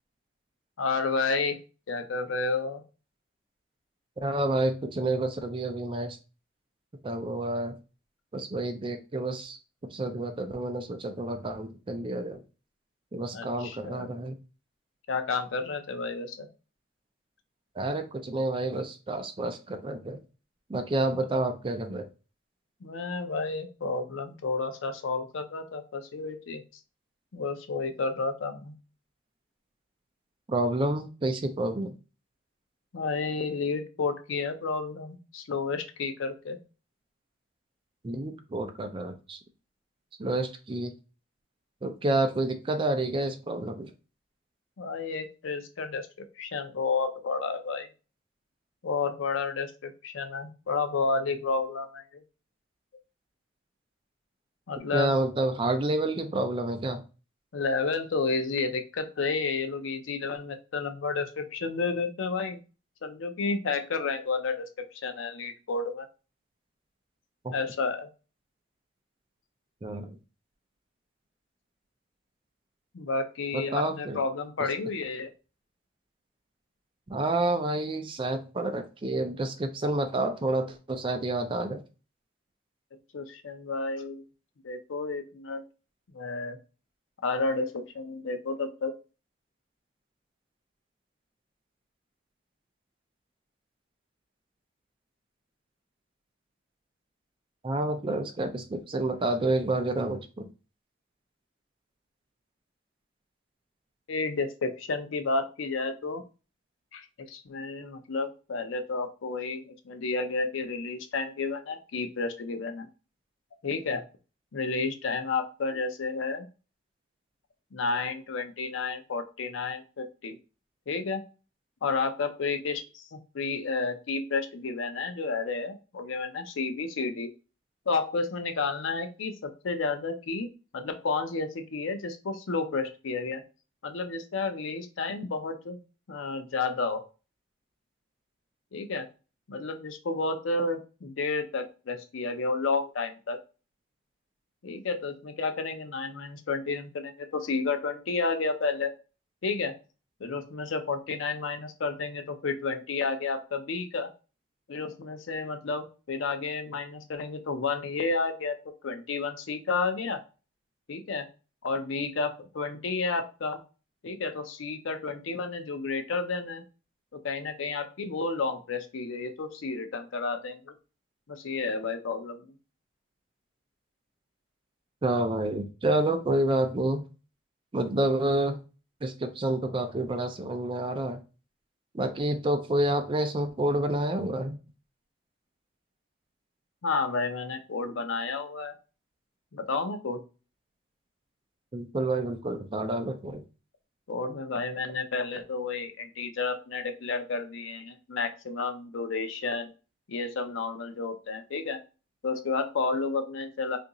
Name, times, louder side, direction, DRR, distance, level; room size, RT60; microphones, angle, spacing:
voice 1, 0.8-1.6 1.9-2.8 13.3-14.1 15.1-16.5 21.1-21.2 22.8-26.6 27.3-28.7 32.9-36.6 44.8-47.9 48.8-52.2 54.7-55.1 57.5-62.6 63.0-64.7 64.9-66.1 67.5-68.1 72.9-75.3 83.1-84.2 84.6-85.6 86.1-86.6 87.2-88.9 104.1-106.2 106.9-112.9 113.6-114.0 114.5-116.5 117.7-120.4 120.9-121.2 121.8-127.3 127.9-133.4 133.8-135.8 136.1-137.0 138.7-139.1 139.5-143.4 144.6-148.9 149.4-149.7 150.2-154.1 154.7-158.5 158.8-160.2 160.9-161.3 161.6-163.6 164.0-166.6 167.1-170.7 171.3-172.5 186.8-188.7 189.5-190.2 194.1-199.7 200.1-201.8 202.2-203.8, left 4 dB, 85° left, 8 dB, 0.5 m, -31 dB
voice 2, 4.2-6.2 7.0-7.8 8.3-9.6 9.9-12.4 13.1-14.4 17.8-20.2 20.7-22.1 30.5-31.9 38.0-39.4 40.2-40.9 41.8-43.9 54.9-57.0 67.4-67.5 69.8-70.2 73.5-74.2 77.1-81.8 97.6-100.5 175.0-177.0 177.7-178.6 179.0-181.2 181.9-184.6 191.7-193.4, right 1 dB, 25° right, 7 dB, 0.4 m, -29 dB
2.8 x 2.5 x 3.7 m, 0.33 s
head